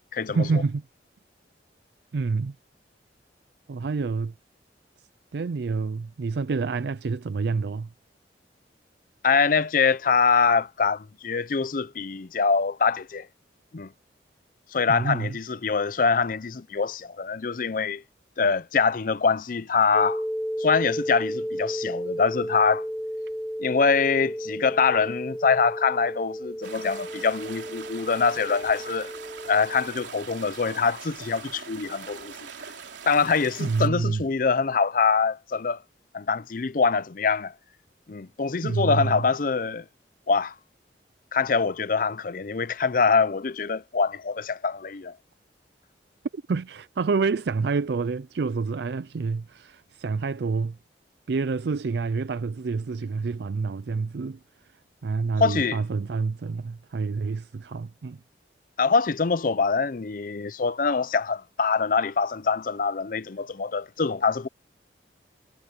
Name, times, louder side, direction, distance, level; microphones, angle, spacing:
voice 1, 0.3-0.8 2.1-2.5 3.7-4.3 5.3-7.9 14.9-15.4 33.6-34.2 38.6-39.3 46.3-50.8 51.3-54.4 55.0-58.2, right 4 dB, 65° right, 0.4 m, -28 dB
voice 2, 9.2-13.3 13.7-13.9 14.7-18.0 18.4-20.2 20.6-22.8 23.6-29.1 29.5-32.3 33.1-35.8 36.1-37.5 38.1-39.8 40.3-40.5 41.3-45.1 55.4-55.8 58.8-64.5, left 5 dB, 50° left, 0.5 m, -24 dB
sound 1, 19.9-29.9, equal, 5° left, 1.9 m, -33 dB
sound 2, 26.6-33.9, right 6 dB, 85° right, 3.3 m, -42 dB
head